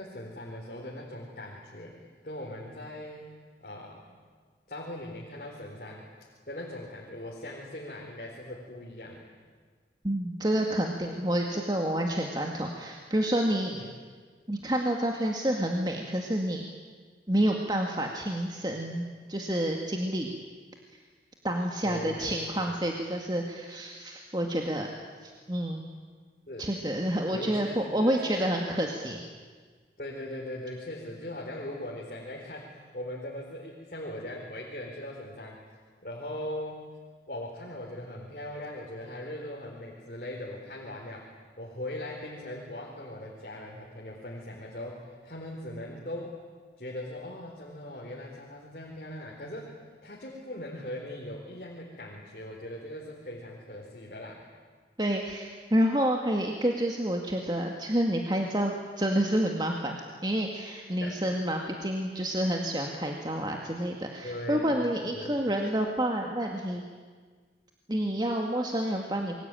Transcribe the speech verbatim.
升山的时候的那种感觉，跟我们在呃照片里面看到神山的那种感觉，我相信啦，应该是会不一样。嗯，这个肯定，我这个我完全赞同。比如说你你看到照片是很美，可是你没有办法亲身就是经历当下的情况，所以这个是我觉得，嗯，确实，我觉得我我会觉得很可惜。对对对对对，确实，就好像如果你想想看，我们真的是一像我这样，我一个人去到神山，然后哇，我看了我觉得很漂亮，我觉得它日落很美之类的，我看完了，我回来槟城，我要跟我的家人和朋友分享的时候，他们只能够觉得说，哦，真的哦，原来长沙是这样漂亮啊，可是它就不能和你有一样的感觉，我觉得这个是非常可惜的啦。对，然后还有一个就是我觉得，就是你拍照真的是很麻烦，因为女生嘛，毕竟就是很喜欢拍照啊之类的。如果你一个对人的话，那你你要陌生人帮你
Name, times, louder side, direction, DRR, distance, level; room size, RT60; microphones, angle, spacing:
voice 1, 0.0-2.0 2.2-3.2 3.6-4.0 4.7-6.1 6.5-9.3 13.6-13.9 21.8-22.7 26.5-26.7 27.3-28.6 30.0-35.6 36.0-36.8 37.3-41.3 41.6-46.4 46.8-49.7 50.0-54.4 61.0-61.2 64.2-64.8 65.1-65.3, left 1 dB, 50° left, -3 dB, 4.3 m, -40 dB
voice 2, 10.0-13.8 14.5-16.7 17.3-20.3 21.4-24.9 25.2-25.8 26.6-29.2 55.0-66.8 67.9-69.3, right 1 dB, 25° right, 1 dB, 2.1 m, -29 dB
28.5 x 22.5 x 9.2 m, 1.5 s
head